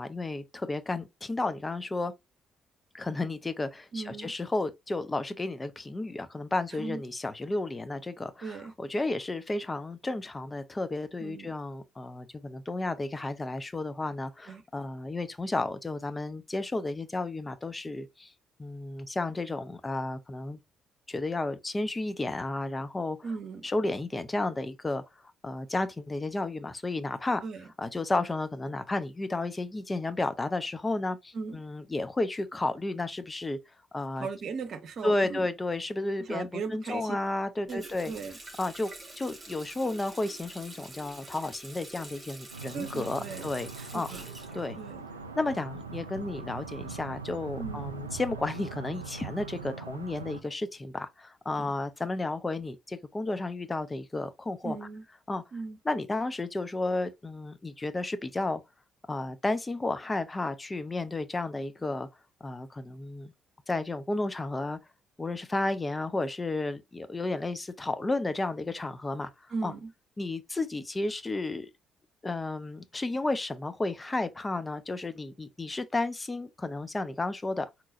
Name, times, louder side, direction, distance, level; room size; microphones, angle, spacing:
voice 1, 0.0-2.1 2.9-18.3 18.6-20.6 21.1-23.3 23.6-25.0 25.4-27.4 27.8-33.6 33.9-34.3 35.0-38.1 38.6-38.9 39.2-44.1 44.5-44.8 45.4-54.8 55.3-55.4 55.8-58.6 59.1-62.1 62.4-63.3 63.7-64.8 65.2-69.3 69.6-69.7 70.2-71.7 72.2-77.7, left 2 dB, 25° left, 0.6 m, -32 dB
voice 2, 3.9-4.3 6.8-7.0 8.4-8.7 11.2-11.5 14.5-14.6 23.2-23.7 27.4-27.7 31.3-31.6 34.2-35.4 36.2-37.1 37.7-38.4 42.7-43.5 43.8-44.2 44.7-45.0 47.6-47.8 51.6-51.7 54.6-55.0 55.5-55.8 69.5-69.9, right 4 dB, 55° right, 0.8 m, -37 dB
Water tap faucet, 37.7-45.4 45.7-46.8, right 2 dB, 25° right, 1.9 m, -47 dB
sound 1, 42.5-50.4, right 4 dB, 90° right, 0.3 m, -41 dB
3.8 x 2.9 x 2.5 m
figure-of-eight pair, 45°, 0 cm